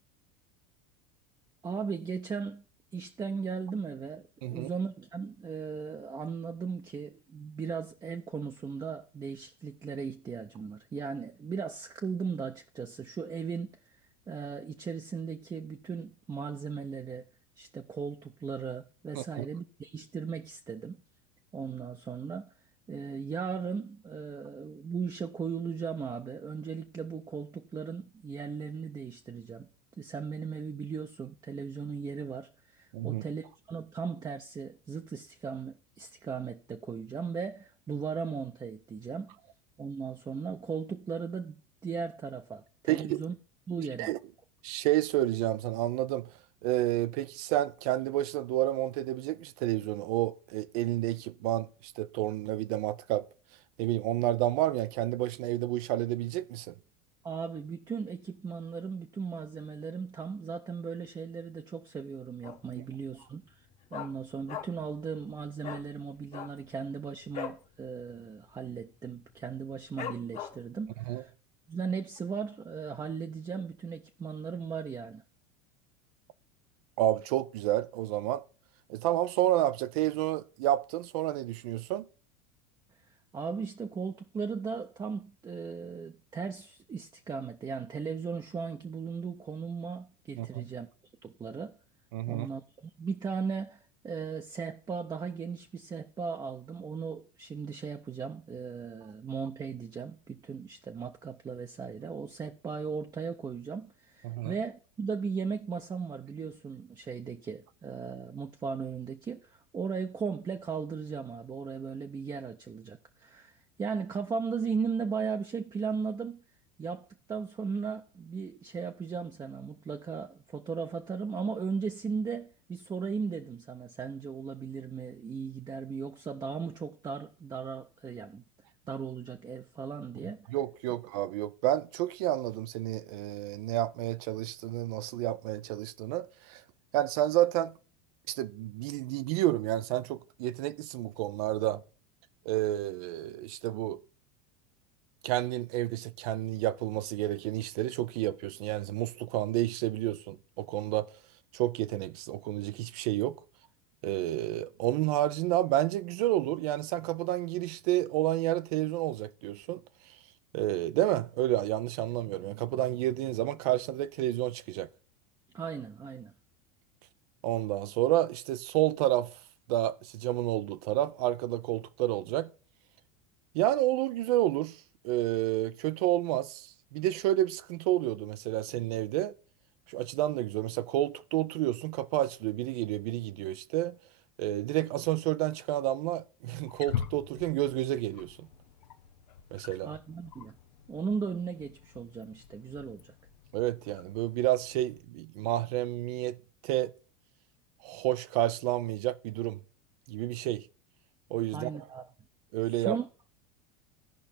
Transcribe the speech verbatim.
Abi geçen işten geldim eve. Hı hı. Uzanırken e, anladım ki biraz ev konusunda değişikliklere ihtiyacım var. Yani biraz sıkıldım da açıkçası. Şu evin e, içerisindeki bütün malzemeleri, işte koltukları Hı hı. vesaire bir değiştirmek istedim. Ondan sonra e, yarın e, bu işe koyulacağım abi. Öncelikle bu koltukların yerlerini değiştireceğim. Sen benim evi biliyorsun. Televizyonun yeri var. Hı O hı. televizyonu tam tersi zıt istikam istikamette koyacağım ve duvara monte edeceğim. Ondan sonra koltukları da diğer tarafa, Peki televizyonun bu yere. şey söyleyeceğim sana, anladım. Ee, peki sen kendi başına duvara monte edebilecek misin televizyonu? O e, elinde ekipman, işte tornavida, matkap, ne bileyim, onlardan var mı? Yani kendi başına evde bu işi halledebilecek misin? Abi bütün ekipmanlarım, bütün malzemelerim tam. Zaten böyle şeyleri de çok seviyorum yapmayı biliyorsun. Ondan sonra bütün aldığım malzemeleri, mobilyaları kendi başıma e, hallettim. Kendi başıma birleştirdim. Hı hı. O yüzden hepsi var. E, halledeceğim. Bütün ekipmanlarım var yani. Abi çok güzel o zaman. E tamam, sonra ne yapacak? Televizyonu yaptın, sonra ne düşünüyorsun? Abi işte koltukları da tam e, ters istikamette. Yani televizyonun şu anki bulunduğu konuma Hı hı. getireceğim koltukları. Hı hı. Ondan sonra bir tane e, sehpa, daha geniş bir sehpa aldım. Onu şimdi şey yapacağım, e, monte edeceğim. Bütün işte matkapla vesaire. O sehpayı ortaya koyacağım. Hı hı. Ve burada bir yemek masam var biliyorsun şeydeki, e, mutfağın önündeki. Orayı komple kaldıracağım abi. Oraya böyle bir yer açılacak. Yani kafamda zihnimde bayağı bir şey planladım. Yaptıktan sonra bir şey yapacağım sana. Mutlaka fotoğraf atarım ama öncesinde bir sorayım dedim sana. Sence olabilir mi? İyi gider mi? Yoksa daha mı çok dar dar yani dar olacak ev falan diye. Yok yok abi, yok. Ben çok iyi anladım seni, e, ne yapmaya çalıştığını, nasıl yapmaya çalıştığını. Yani sen zaten işte bildiği biliyorum, yani sen çok yeteneklisin bu konularda. E, işte bu kendin evde işte kendi yapılması gereken işleri çok iyi yapıyorsun. Yani sen musluk falan değiştirebiliyorsun. O konuda çok yeteneklisin. O konuda diyecek hiçbir şey yok. E, onun haricinde abi bence güzel olur. Yani sen kapıdan girişte olan yerde televizyon olacak diyorsun. Ee, değil mi? Öyle, yanlış anlamıyorum. Yani kapıdan girdiğin zaman karşına direkt televizyon çıkacak. Aynen, aynen. Ondan sonra işte sol tarafta işte camın olduğu taraf, arkada koltuklar olacak. Yani olur, güzel olur. Ee, kötü olmaz. Bir de şöyle bir sıkıntı oluyordu mesela senin evde. Şu açıdan da güzel. Mesela koltukta oturuyorsun, kapı açılıyor, biri geliyor, biri gidiyor işte. Ee, direkt asansörden çıkan adamla koltukta otururken göz göze geliyorsun mesela. Aynen öyle. Onun da önüne geçmiş olacağım işte. Güzel olacak. Evet, yani böyle biraz şey, mahremiyette hoş karşılanmayacak bir durum gibi bir şey. O yüzden Aynen abi. öyle yap. Son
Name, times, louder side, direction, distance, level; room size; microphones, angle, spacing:
voice 1, 1.6-2.6 2.9-13.7 14.3-17.3 17.6-21.0 21.5-22.5 22.9-29.7 30.0-39.3 39.8-43.4 43.7-44.1 57.2-63.6 63.9-71.3 71.7-75.2 83.3-90.9 91.2-91.8 92.3-116.4 116.8-128.4 128.9-130.5 165.5-166.3 189.8-190.6 190.9-193.1 201.5-202.0 202.7-203.1, right 5 dB, 20° right, 0.7 m, -37 dB
voice 2, 19.2-19.5 32.9-33.2 42.9-43.2 44.0-44.2 44.6-46.3 46.6-53.3 53.8-56.7 71.1-71.2 77.0-78.4 78.9-82.1 90.4-90.7 92.1-92.5 104.2-104.5 130.5-136.6 136.9-137.8 138.3-141.8 142.5-144.0 145.2-151.1 151.5-153.4 154.0-159.8 160.5-164.9 167.4-169.3 169.7-172.5 173.5-174.8 175.0-179.3 179.9-184.0 184.4-188.5 189.5-189.9 193.5-196.4 196.6-196.9 197.8-199.6 200.1-200.7 201.3-201.7 202.5-203.0, right 14 dB, 65° right, 0.6 m, -30 dB
Dog, 62.4-62.9 63.1-63.2 63.5-64.9 65.2-65.3 65.6-65.9 66.2-67.7 68.0-68.2 68.4-68.8 69.3-69.4 70.0-70.8 71.2-71.3, left 9 dB, 35° left, 1.2 m, -40 dB
Wild animals, 186.5-195.0, left 9 dB, 90° left, 0.7 m, -43 dB
14.0 x 5.0 x 4.4 m
hypercardioid pair, 100°, 20 cm